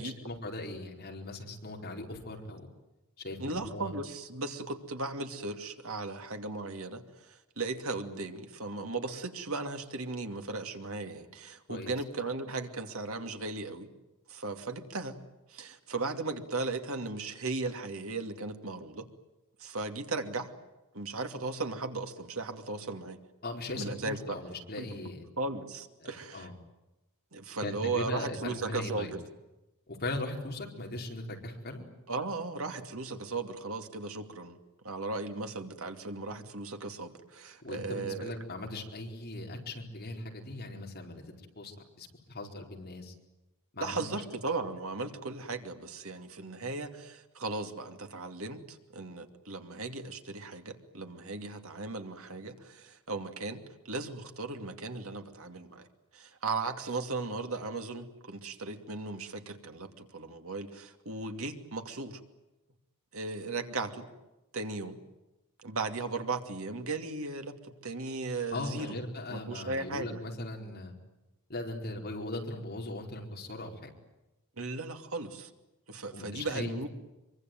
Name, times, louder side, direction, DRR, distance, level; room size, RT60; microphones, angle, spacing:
voice 1, 0.0-2.7 3.2-3.9 11.7-11.9 23.4-25.2 26.0-26.5 27.6-29.1 29.9-31.8 37.6-43.1 43.7-44.0 68.5-70.9 71.5-73.9 76.1-76.7, left 2 dB, 45° left, 1 dB, 4.6 m, -39 dB
voice 2, 3.4-13.9 14.3-15.2 15.5-19.1 19.6-20.5 20.9-23.2 23.8-24.4 24.8-24.9 25.4-26.5 27.3-29.2 32.1-38.3 43.8-55.9 56.1-62.2 63.1-64.1 64.5-65.0 65.6-69.0 69.3-70.2 74.6-75.5 75.9-76.9, right 3 dB, 65° right, 6 dB, 2.6 m, -37 dB
25.0 x 24.0 x 9.3 m, 0.99 s
head